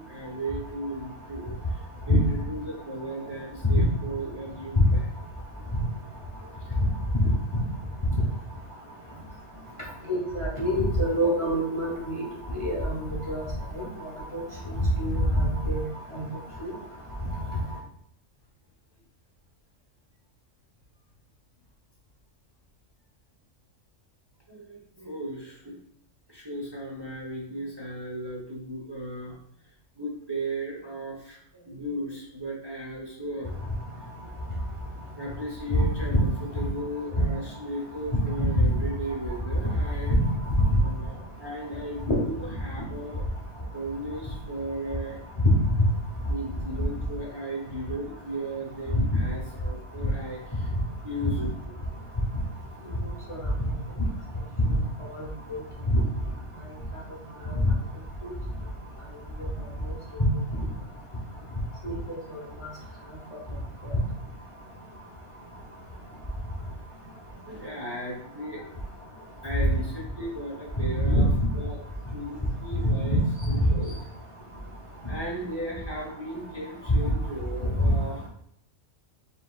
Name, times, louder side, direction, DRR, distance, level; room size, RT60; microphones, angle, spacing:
voice 1, 0.0-5.0 6.6-6.7 8.7-8.8 14.5-14.6 24.5-25.8 26.3-29.4 29.6-33.6 34.2-34.4 35.2-40.2 40.8-43.2 43.7-45.2 46.3-50.7 51.0-51.7 64.9-65.0 67.4-69.0 69.4-71.3 71.5-71.8 72.1-73.2 73.5-74.0 74.5-78.2, right 1 dB, 20° right, -4 dB, 0.8 m, -36 dB
voice 2, 10.1-12.2 12.6-13.5 13.7-13.9 14.3-14.4 15.0-15.8 16.1-16.2 16.6-16.7 35.7-35.8 42.1-42.2 45.4-45.5 48.9-49.0 55.9-56.0 61.8-61.9 70.8-71.2 73.4-73.7, equal, 25° left, -5 dB, 0.9 m, -24 dB
4.5 x 4.1 x 2.3 m, 0.71 s
omnidirectional pair, 1.3 m